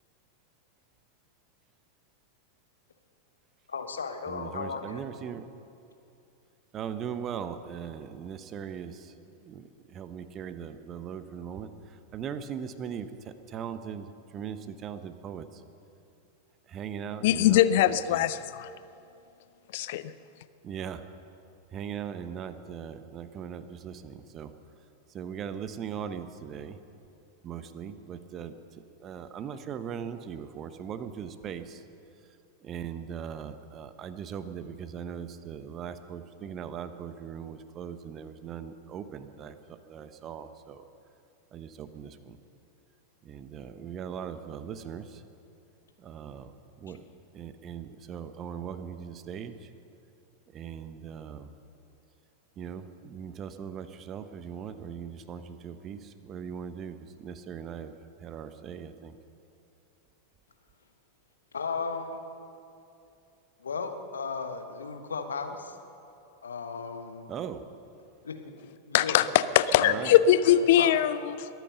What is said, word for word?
Oh, sorry. Hello. George, I've never seen her. I'm doing well. Uh, necessary has helped me carry the, the load for the moment. I've never seen this many t talented, tremendously talented poets hanging out. He, he didn't have his glasses on. Just kidding. Yeah, hanging out and not uh, not coming up, just listening. So, so we got a listening audience today, mostly. But uh, t uh, I'm not sure I've run into you before. So welcome to the space. And uh, uh, I just opened it because I noticed the last poetry, Thinking Out Loud poetry room was closed and there was none open that I, that I saw. So I just opened this one. And uh, we got a lot of uh, listeners. Uh, what, and, and so I want to welcome you to the stage. And, uh, you know, you can tell us a little about yourself if you want, or you can just launch into a piece, whatever you want to do, because Necessary and I have had our say, I think. Um, well, uh, new Clubhouse. Um, oh. Yeah. All right.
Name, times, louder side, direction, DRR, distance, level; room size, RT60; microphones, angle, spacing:
voice 1, 3.7-5.0 61.5-62.2 63.6-65.8 66.4-67.3 68.2-68.5 68.9-69.2 69.8-70.0 70.5-70.9, left 5 dB, 70° left, 7 dB, 1.4 m, -35 dB
voice 2, 4.2-5.5 6.7-15.6 16.7-18.3 20.6-21.0 21.7-24.5 25.1-26.8 27.4-31.8 32.6-40.9 41.5-42.4 43.2-45.2 46.0-46.5 46.8-47.0 47.3-49.7 50.5-51.5 52.6-59.2 67.3-67.7 69.7-70.2, right 8 dB, 30° right, 11 dB, 0.9 m, -39 dB
voice 3, 17.2-18.7 19.7-20.1 68.9-71.5, left 11 dB, 50° left, 15 dB, 0.5 m, -22 dB
21.5 x 9.3 x 6.8 m, 2.7 s
figure-of-eight pair, 90°, 0 cm